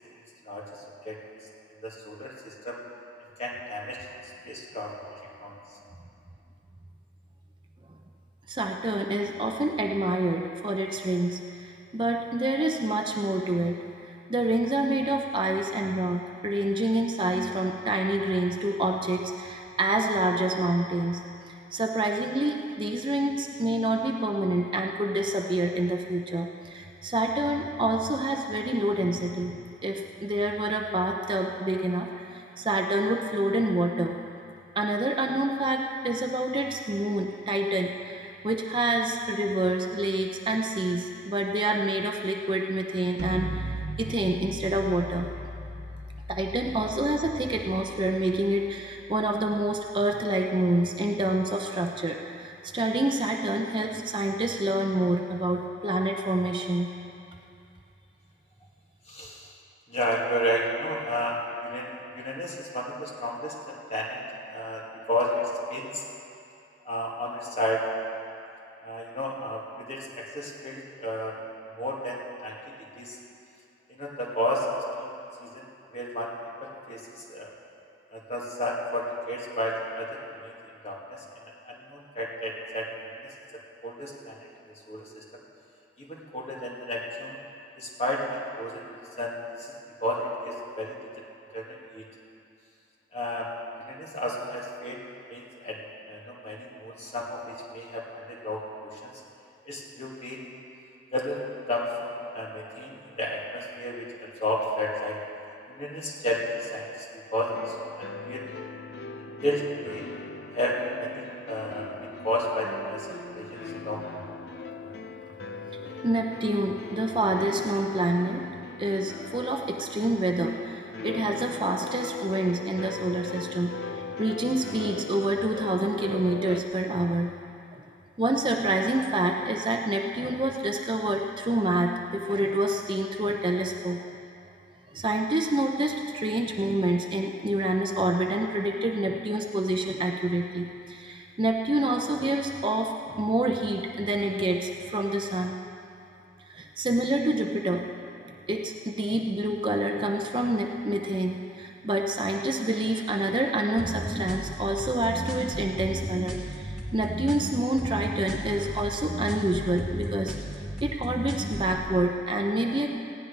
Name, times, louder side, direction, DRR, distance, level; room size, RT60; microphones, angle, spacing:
voice 1, 0.4-1.2 1.8-2.8 3.4-4.0 4.2-4.9 5.4-5.5 59.1-59.5 59.9-64.2 64.5-64.8 65.1-66.0 66.9-67.8 68.8-71.3 71.8-73.2 73.9-74.7 75.0-75.1 75.4-75.6 75.9-76.3 76.6-77.5 78.1-80.5 80.8-81.2 81.7-82.9 83.2-83.3 83.8-84.4 84.9-85.2 86.0-87.4 87.8-89.7 90.0-91.0 91.5-92.0 93.1-93.5 93.8-95.0 95.3-99.1 99.7-100.4 101.1-105.2 105.7-107.1 107.3-108.4 109.4-110.0 110.5-113.1 113.3-114.3, left 1 dB, 35° left, -3 dB, 2.1 m, -32 dB
voice 2, 8.5-13.7 14.0-29.6 29.8-34.2 34.8-45.3 46.3-56.9 115.7-118.4 118.8-127.3 127.7-127.8 128.2-134.2 134.9-145.6 146.5-147.8 148.5-162.9, right 1 dB, 30° right, 3 dB, 0.6 m, -27 dB
sound 1, 43.2-49.2, equal, 90° right, 1.2 m, -38 dB
sound 2, 107.5-126.6, left 4 dB, 70° left, 0.6 m, -39 dB
sound 3, 153.8-161.8, equal, 5° right, 2.2 m, -34 dB
19.0 x 16.5 x 3.3 m, 2.7 s
head